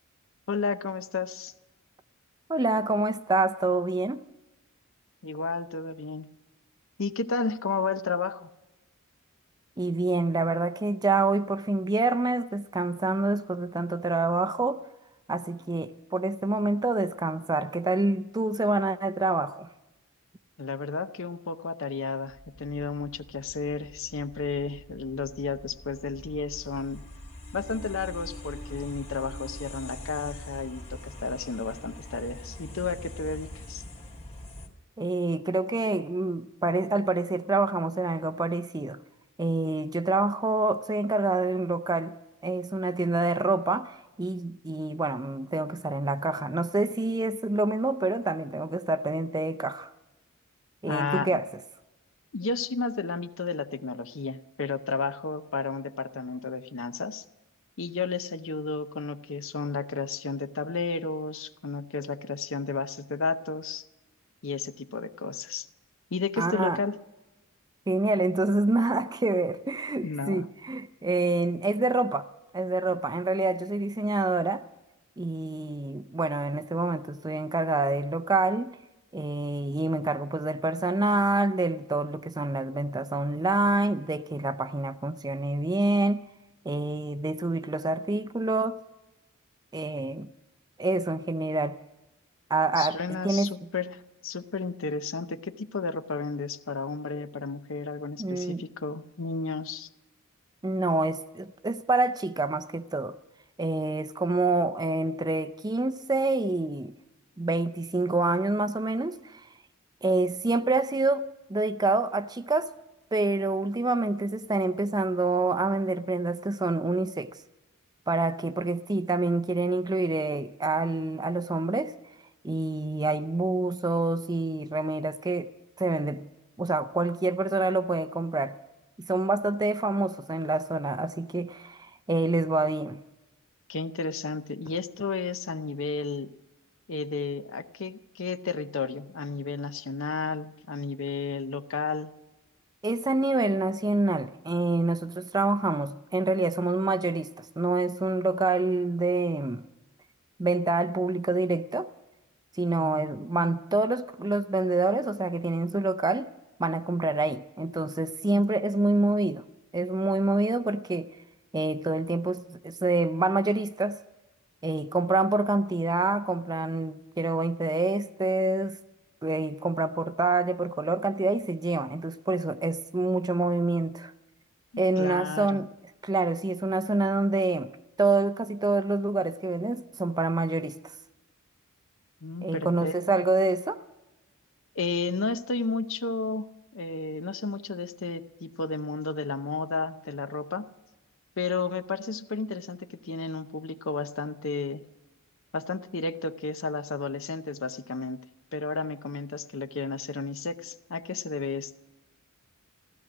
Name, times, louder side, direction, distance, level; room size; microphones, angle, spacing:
voice 1, 0.5-1.5 5.2-6.3 7.0-8.5 20.6-27.0 27.5-33.8 50.9-51.3 52.3-57.2 57.8-63.8 64.4-65.7 66.1-67.0 70.0-70.5 92.8-99.9 133.7-136.3 136.9-142.1 152.8-153.1 174.7-175.6 182.2-182.9 184.8-190.6 191.4-194.9 195.5-198.2 198.5-201.8, left 4 dB, 65° left, 0.7 m, -32 dB
voice 2, 2.5-4.2 9.8-14.8 15.3-19.7 35.0-39.0 39.4-42.1 42.4-49.9 50.8-51.5 66.4-66.8 67.9-72.3 72.5-74.6 75.2-78.8 79.1-86.2 86.6-88.8 89.7-90.3 90.8-91.8 92.5-93.0 93.2-93.7 98.2-98.6 100.6-103.1 103.6-106.9 107.4-109.5 110.0-111.2 111.5-112.7 113.1-117.3 118.1-121.9 122.4-125.5 125.8-126.3 126.6-128.6 129.0-133.0 142.8-149.6 150.4-151.9 152.5-156.3 156.6-159.4 159.7-161.1 161.5-164.0 164.6-168.8 169.2-174.1 174.8-175.7 176.0-177.7 178.0-180.7 182.4-183.8, right 2 dB, 20° right, 0.5 m, -27 dB
sound 1, 22.3-34.7, left 1 dB, 30° left, 2.0 m, -43 dB
15.5 x 13.0 x 6.1 m
head